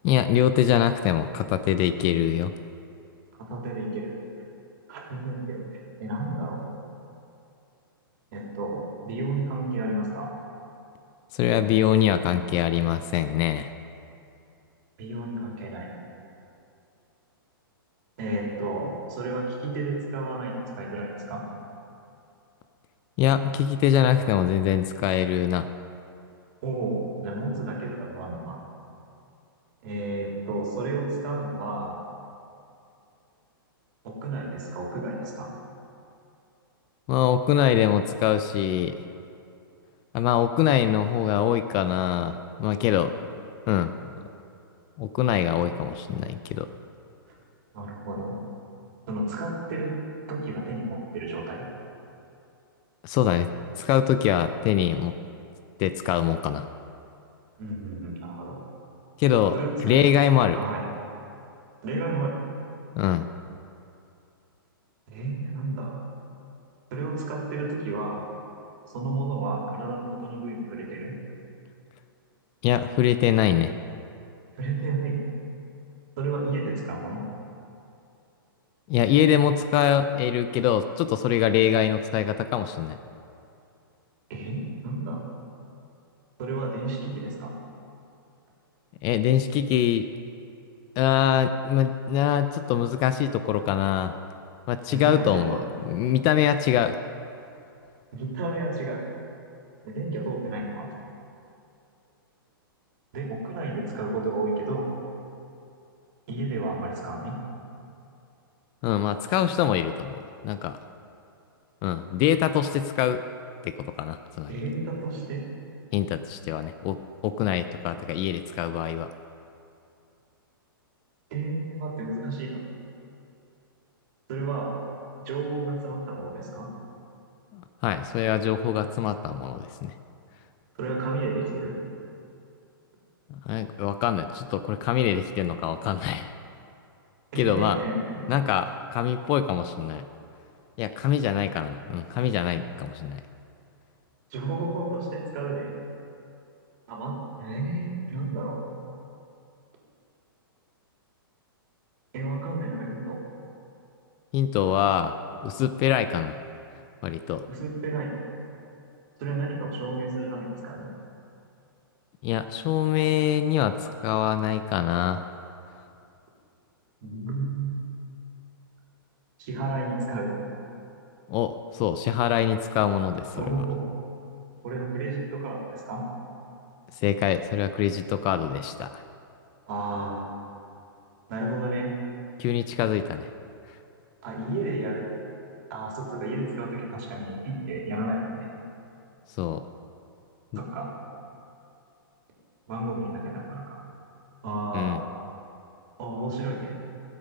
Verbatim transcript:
いや、両手じゃなくても片手でいけるよ。片手でいける。片手でいける。え、なんだろう。えっと、美容に関係ありますか？それは美容には関係ありませんね。美容に関係ない。えっと、それは利き手で使わないと使いづらいですか？いや、利き手じゃなくても全然使えるな。おおー、じゃあ持つだけだったら不安だな。えっと、それを使うのは、屋内ですか屋外ですか？まあ、屋内でも使うし、まあ、屋内の方が多いかな。まあ、けど、うん。屋内が多いかもしんないけど。なるほど。その使ってる時は手に持ってる状態？そうだね。使うときは手に持って使うもんかな。うんうんうん、なるほど。けど、例外もある。あ、はい。例外もある。うん。えー、なんだ。それを使ってる時は、そのものは体のどの部位に触れてる？いや、触れてないね。触れてない。それは家で使うもの？いや、家でも使えるけど、ちょっとそれが例外の使い方かもしれない。えー、なんだ。それは電子機器ですか？え、電子機器、あー、ま、なーちょっと難しいところかな。まあ、違うと思う。見た目は違う。見た目は違う。で電気は通ってないのか？で、屋内で使うことが多いけど、家ではあんまり使わない？うん、まあ、使う人もいると思う。なんか、うん、データとして使うってことかな。つまり。データとして？ヒントとしてはね、屋内とか、とか家で使う場合は。えー、待って、難しいな。それは、情報が詰まったものですか？はい、それは情報が詰まったものですね。それは紙でできてる？わかんない。ちょっとこれ紙でできてるのかわかんない。けどまあ、なんか紙っぽいかもしんない。いや、紙じゃないかな。うん、紙じゃないかもしんない。情報として使うで。あ、ま、えー、なんだろう。え、わかんないな、ヒント。ヒントは、薄っぺらいかな。割と。薄っぺらい。それは何かを証明するために使う？いや、証明には使わないかな。うん、支払いに使う？お、そう、支払いに使うものです、それは。これはクレジットカードですか？正解、それはクレジットカードでした。ああ、なるほどね。急に近づいたね。あ、家でやる。ああ、そうそうか、家で使うときは確かにピッてやらないもんね。そう。そっか。番号見なきゃならないからか。ああ、うん、面白いね。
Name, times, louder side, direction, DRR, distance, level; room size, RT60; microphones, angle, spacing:
voice 1, 0.0-2.5 11.3-13.7 23.2-25.7 37.1-38.9 40.1-43.1 43.7-44.1 45.0-46.7 53.0-53.5 53.8-55.1 55.8-56.7 59.2-59.5 59.8-60.6 62.9-63.3 72.6-73.7 78.9-83.0 89.0-90.1 91.0-94.1 94.7-95.6 95.8-97.0 108.8-110.2 110.4-110.8 111.8-113.2 113.6-114.5 115.9-117.0 117.2-119.1 127.5-129.9 133.3-136.3 137.4-137.8 138.3-140.0 140.8-143.2 154.3-155.1 155.4-156.4 157.0-157.5 162.2-165.2 171.3-173.6 177.0-178.9 182.4-183.3 189.4-189.6 190.5-190.6 194.7-195.0, left 10 dB, 35° left, 11 dB, 0.5 m, -24 dB
voice 2, 3.4-4.1 4.9-5.6 6.0-6.6 8.3-10.3 15.0-15.9 18.2-21.4 26.6-28.6 29.8-32.0 34.0-35.5 47.7-48.4 49.1-49.9 50.3-51.7 57.6-58.6 59.5-60.0 60.5-60.8 61.8-62.4 65.1-66.0 66.9-68.2 68.9-71.1 74.6-75.2 76.2-77.2 84.3-85.2 86.4-87.6 94.9-95.7 98.1-99.0 99.8-100.9 103.1-104.8 106.3-107.4 114.5-115.4 121.3-122.6 124.3-124.8 125.2-126.7 130.8-131.7 137.3-138.2 144.3-145.7 146.9-148.6 152.1-153.2 157.5-158.1 159.2-160.9 167.0-167.7 169.4-170.3 173.3-173.8 174.6-176.0 179.7-180.3 181.3-181.9 184.2-185.1 185.7-188.5 190.6-190.9 192.7-193.8 194.4-195.1 196.0-196.7, right 2 dB, 50° right, -2 dB, 3.6 m, -31 dB
16.5 x 8.2 x 5.5 m, 2.6 s
hypercardioid pair, 115°, 12 cm